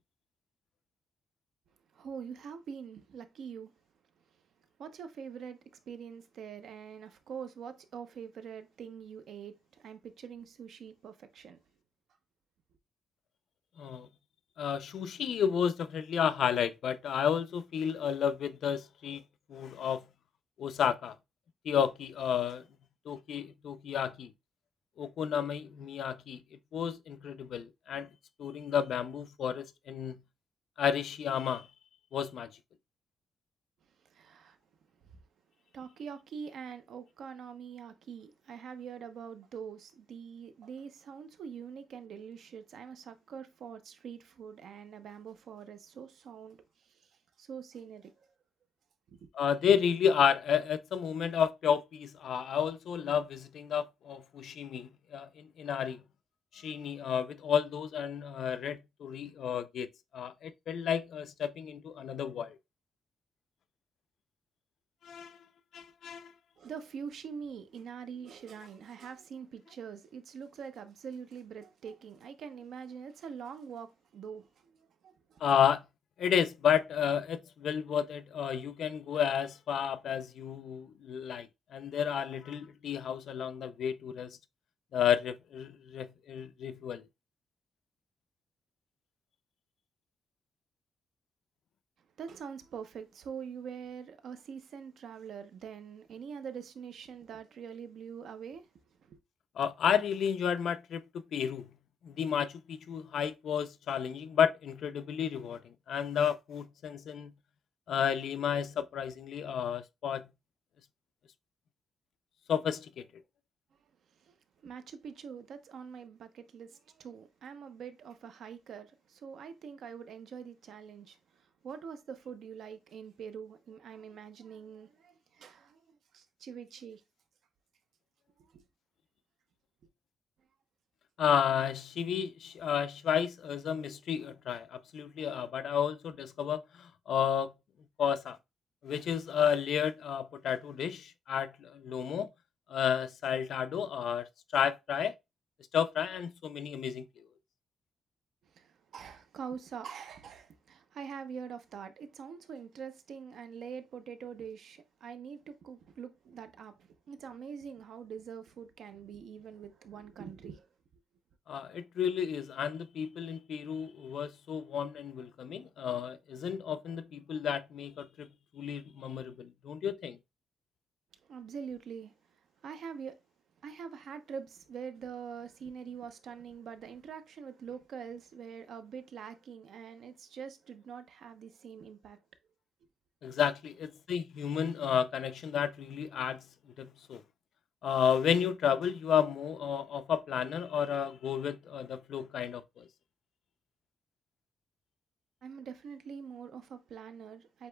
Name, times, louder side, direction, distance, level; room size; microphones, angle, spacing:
voice 1, 1.9-3.7 4.3-4.4 4.8-11.6 34.0-34.6 35.0-35.2 35.7-48.3 49.1-49.3 66.6-75.4 92.2-99.2 114.1-114.4 114.6-127.0 128.4-128.6 148.4-160.7 171.2-173.2 173.6-182.2 195.4-197.7, right 7 dB, 65° right, 0.7 m, -45 dB
voice 2, 13.8-14.1 14.6-19.2 19.5-20.1 20.6-21.2 21.7-22.6 23.1-24.3 25.0-26.4 26.7-28.1 28.4-30.2 30.8-31.7 32.1-32.5 49.3-56.0 56.5-59.9 60.1-62.6 65.0-65.4 65.7-66.3 75.4-75.8 76.2-84.4 84.9-87.0 99.6-101.0 101.3-101.7 102.0-105.6 105.9-107.3 107.9-110.3 112.5-113.0 131.2-137.5 138.0-138.4 138.8-142.3 142.7-144.3 144.5-145.1 145.7-147.1 161.5-168.3 168.5-170.2 183.2-186.4 186.8-187.2 187.8-192.9, left 8 dB, 65° left, 0.5 m, -31 dB
8.0 x 3.0 x 2.2 m
wide cardioid pair, 155°, 0 cm